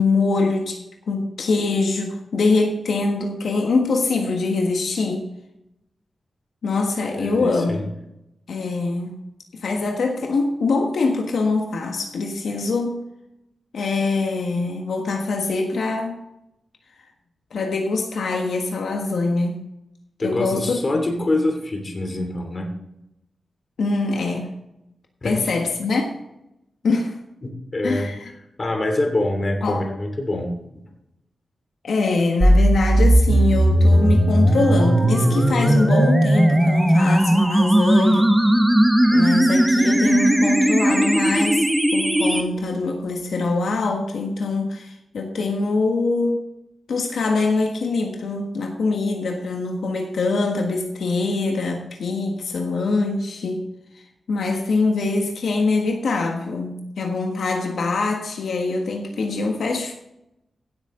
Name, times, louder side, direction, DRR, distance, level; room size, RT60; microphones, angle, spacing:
voice 1, 0.0-5.3 6.6-7.8 8.5-9.2 9.5-13.0 13.7-16.2 17.5-19.6 20.2-20.8 23.8-24.6 25.2-26.2 26.8-27.2 27.8-28.2 29.6-29.8 31.8-38.3 39.1-41.6 41.9-46.5 46.9-53.7 53.9-59.9, left 3 dB, 80° left, 2 dB, 1.5 m, -23 dB
voice 2, 7.2-7.8 20.2-22.7 25.2-25.4 27.4-28.1 28.6-30.6, left 2 dB, 35° left, 3 dB, 3.0 m, -25 dB
sound 1, 32.4-42.4, right 1 dB, 5° right, 1.1 m, -17 dB
sound 2, 33.3-38.7 39.0-39.2, right 2 dB, 75° right, 3.0 m, -31 dB
16.5 x 8.3 x 3.8 m, 0.85 s
wide cardioid pair, 115°, 0 cm